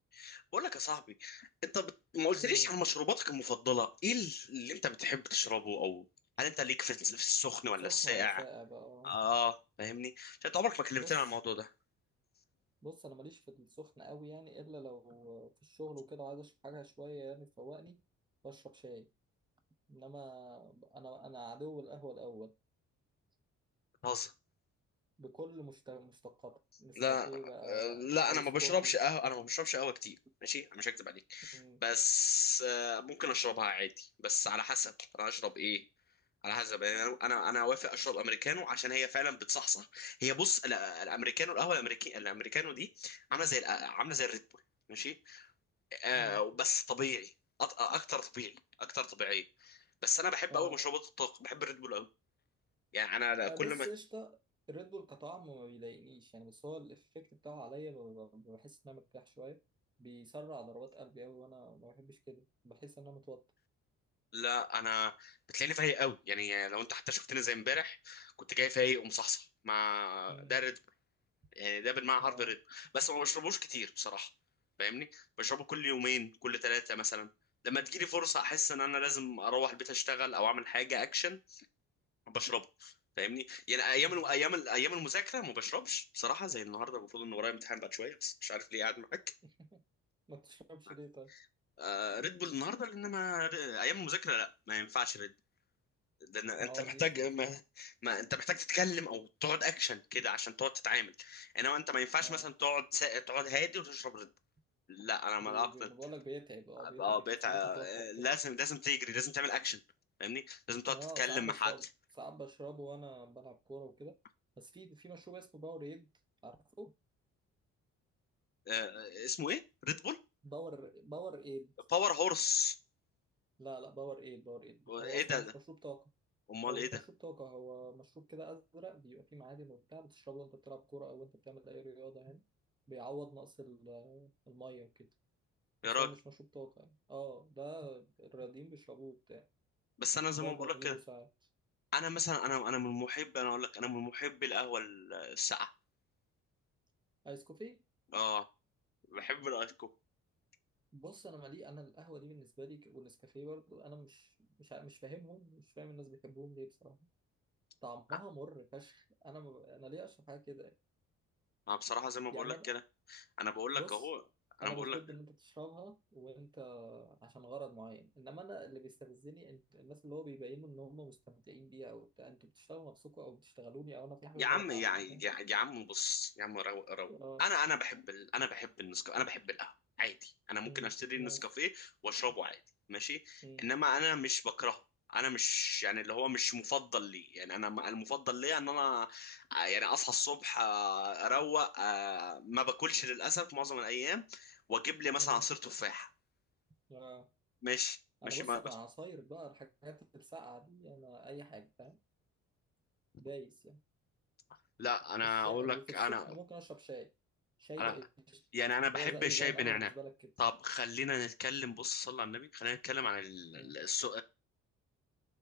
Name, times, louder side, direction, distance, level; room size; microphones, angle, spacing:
voice 1, 0.1-6.0 6.4-8.4 9.0-11.7 24.0-24.3 27.0-27.3 27.6-30.2 30.4-34.9 35.2-35.8 36.4-44.4 44.9-45.5 45.9-47.3 47.6-52.1 52.9-53.9 64.3-70.7 71.6-74.3 74.8-77.3 77.6-81.7 82.3-89.2 90.9-91.0 91.8-95.3 96.3-104.3 104.9-105.9 106.8-109.8 110.2-111.7 118.7-120.2 121.9-122.8 124.9-125.5 126.5-127.0 135.8-136.1 140.0-141.0 141.9-145.7 148.1-148.5 149.1-149.9 161.7-162.8 163.1-164.2 164.6-165.0 174.4-177.1 177.4-182.6 182.9-184.8 185.1-196.1 197.6-198.0 198.2-198.6 204.8-206.3 207.8-208.0 208.5-209.9 210.4-214.2, left 7 dB, 35° left, 0.4 m, -35 dB
voice 2, 2.4-2.7 7.8-9.2 11.0-11.1 12.8-18.0 18.4-19.1 19.9-22.5 25.2-28.9 31.5-31.8 46.1-46.4 50.5-50.8 53.5-54.4 54.7-59.6 60.0-63.4 70.3-70.6 72.2-72.5 84.1-84.3 89.6-89.8 90.3-91.3 96.6-97.3 102.2-102.5 105.4-108.3 110.9-111.8 112.2-114.2 114.6-116.1 116.4-116.9 120.4-121.7 123.6-126.1 126.7-132.4 132.9-135.1 135.8-139.5 140.3-141.3 142.7-142.9 147.2-147.8 150.9-157.1 157.8-160.7 162.3-162.7 163.7-164.1 164.6-175.2 177.1-177.4 180.7-181.5 183.4-183.7 195.2-195.4 196.9-197.3 198.2-202.0 203.2-203.8 205.2-207.1 207.6-208.4 208.9-210.3 213.6-213.8, right 2 dB, 15° right, 0.7 m, -49 dB
3.4 x 3.2 x 4.6 m
cardioid pair, 90°, 30 cm